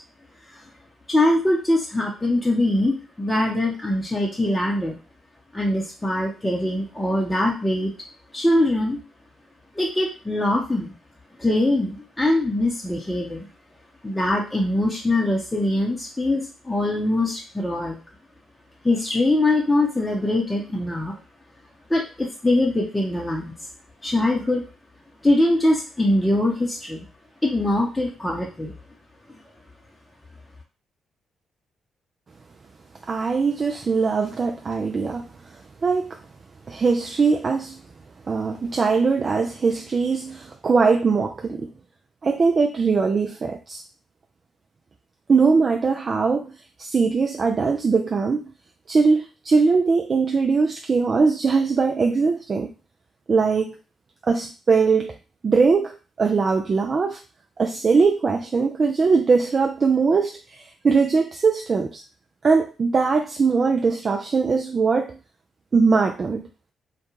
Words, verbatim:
Childhood just happened to be where that anxiety landed, and despite carrying all that weight, children they kept laughing, playing, and misbehaving. That emotional resilience feels almost heroic. History might not celebrate it enough, but it's there between the lines. Childhood didn't just endure history, it mocked it quietly. I just love that idea. Like history as uh, childhood as history's quiet mockery. I think it really fits. No matter how serious adults become, chil- children they introduced chaos just by existing. Like a spilled drink, a loud laugh, a silly question could just disrupt the most rigid systems. And that small disruption is what mattered.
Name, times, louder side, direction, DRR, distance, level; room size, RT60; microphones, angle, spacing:
voice 1, 1.1-5.0 5.5-7.9 8.3-9.0 9.7-10.9 11.4-13.4 14.0-18.0 18.8-21.1 21.9-23.5 24.0-24.6 25.2-27.0 27.4-28.7, left 1 dB, 15° left, -2 dB, 0.7 m, -22 dB
voice 2, 33.1-35.3 35.8-36.2 36.7-37.8 38.3-41.7 42.2-43.8 45.3-46.5 46.8-48.4 48.9-52.7 53.3-53.8 54.3-55.2 55.4-57.2 57.6-62.0 62.4-65.2 65.7-66.4, right 4 dB, 45° right, 3 dB, 0.3 m, -21 dB
2.3 x 2.2 x 3.0 m, 0.34 s
hypercardioid pair, 45°, 0 cm